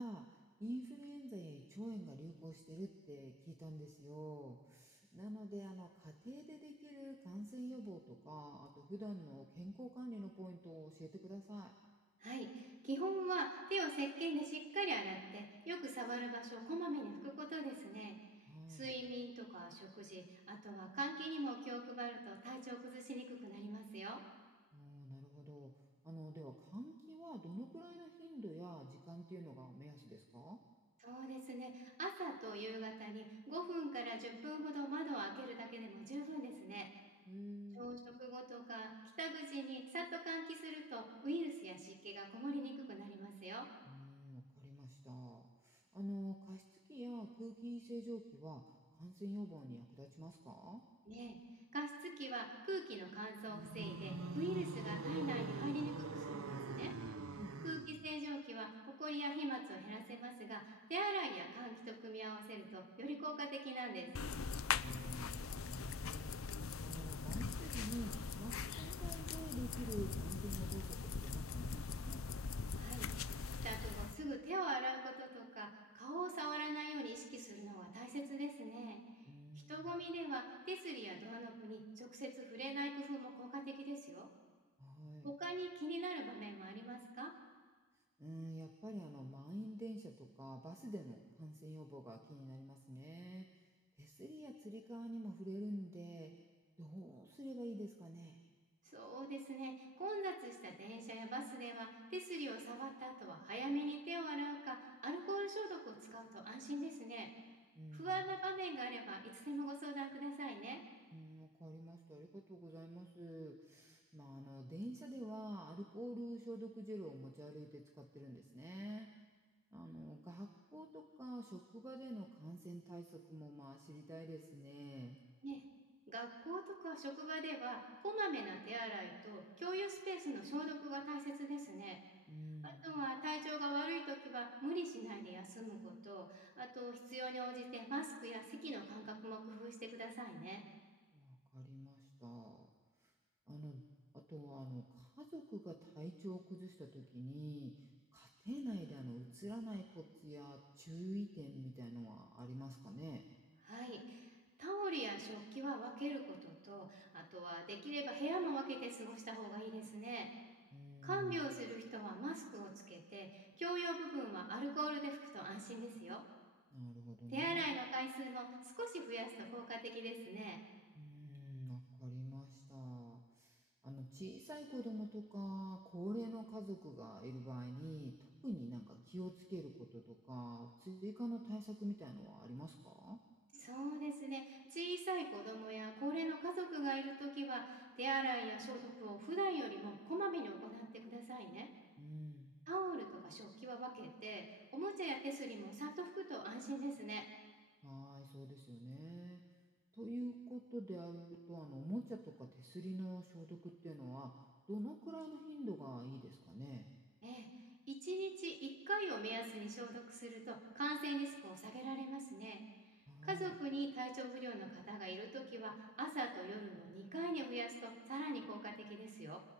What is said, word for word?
インフルエンザや胃腸炎が流行してるって聞いたんですよ。なのであの家庭でできる感染予防とか、あと普段の健康管理のポイントを教えてくださはい。基本は手を石鹸でしっかり洗って、よく触る場所をこまめに拭くことですね。い。はい。睡眠とか食事、あとは換気にも気を配ると体調を崩しにくくなりますよ。あーなるほど。あのでは換気はどのくらいの頻度や時間っていうのが目安ですか？そうですね。朝と夕方にごふんからじゅっぷんほど窓を開けるだけでも十分ですね。うーん。朝食後とか帰宅時にさっと換気するとウイルスや湿気がこもりにくくなりますよ。うーん、わかりました。あの、加湿器や空気清浄機は感染予防に役立ちますか？ねえ、加湿器は空気の乾燥を防いでウイルスが体内に入りにくくするんですね。うん。空気清浄機はホコリや飛沫を減らせますが、手洗いや換気と組み合わせるとより効果的なんです。あの、外出時にマスク以外でできる感染予防策ってありますかね？はい。帰宅後すぐ手を洗うこととか、顔を触らないように意識するのは大切ですね。うーん。人混みでは手すりやドアノブに直接触れない工夫も効果的ですよ。はい。他に気になる場面はありますか？うん、やっぱりあの満員電車とかバスでの感染予防が気になりますね。手すりやつり革にも触れるんで、どうすればいいですかね。そうですね。混雑した電車やバスでは手すりを触った後は早めに手を洗うかアルコール消毒を使うと安心ですね。うん。不安な場面があればいつでもご相談くださいね。うん、わかりました。ありがとうございます。まあ、あの電車ではアルコール消毒ジェルを持ち歩いて使ってるんですね。あの学校とか職場での感染対策もまあ知りたいですね。ね、学校とか職場ではこまめな手洗いと共有スペースの消毒が大切ですね。うあとん。は体調が悪い時は無理しないで休むこと、あと必要に応じてマスクや席の間隔も工夫してくださいね。わかりました。あの、あとはあの家族が体調を崩した時に家庭内であの移らないコツや注意点みたいのはありますかね？はい。タオルや食器は分けることと、あとはできれば部屋も分けて過ごした方がいいですね。うー看病ん。する人はマスクをつけて、共用部分はアルコールで拭くと安心ですよ。なるほど手洗いのね。回数も少し増やすと効果的ですね。うーん、わかりました。あの小さい子供とか高齢の家族がいる場合に特になんか気をつけることとか追加の対策みたいのはありますか？そうですね。小さい子供や高齢の家族がいるときは、手洗いや消毒を普段よりもこまめに行ってくださいね。うん。タオルとか食器は分けて、おもちゃや手すりもさっと拭くと安心ですね。はーい、そうですよね。ということであると、あのおもちゃとか手すりの消毒っていうのはどのくらいの頻度がいいですかね？ええ、いちにちいっかいを目安に消毒すると感染リスクを下げられますね。家はい。族に体調不良の方がいるときは朝と夜のにかいに増やすとさらに効果的ですよ。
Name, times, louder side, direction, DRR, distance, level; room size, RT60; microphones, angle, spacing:
voice 1, 0.0-11.7 18.5-18.9 24.7-25.8 26.0-30.6 37.3-37.8 43.9-46.6 46.9-50.8 57.4-57.8 64.7-66.3 66.8-72.3 79.2-79.9 84.8-85.3 88.2-93.5 94.0-96.3 96.8-98.4 107.8-108.3 111.1-119.1 119.7-125.2 132.3-132.9 141.1-142.7 143.0-143.1 143.5-143.8 144.1-153.3 160.7-161.5 166.7-167.8 170.9-183.2 192.0-192.5 197.8-199.4 199.9-204.4 204.7-206.9 213.1-213.5, equal, 15° right, 1 dB, 1.8 m, -49 dB
voice 2, 12.2-18.2 18.7-24.2 31.0-36.8 37.7-38.9 39.2-43.7 51.1-51.4 51.7-56.9 57.6-58.7 59.0-64.1 72.7-73.3 73.6-75.7 75.9-79.0 79.7-84.3 85.2-87.3 98.9-107.3 107.9-110.8 125.4-125.6 126.1-132.0 132.6-140.6 153.7-160.3 161.0-166.2 167.3-168.5 168.8-170.6 183.5-191.7 192.7-194.4 194.7-197.2 207.2-207.5 207.9-212.6 213.2-219.4, right 2 dB, 40° right, 2 dB, 4.0 m, -43 dB
sound 1, 53.5-58.1, right 3 dB, 85° right, 0.8 m, -44 dB
sound 2, 64.1-74.2, left 5 dB, 80° left, 0.8 m, -41 dB
30.0 x 29.0 x 6.6 m, 1.4 s
head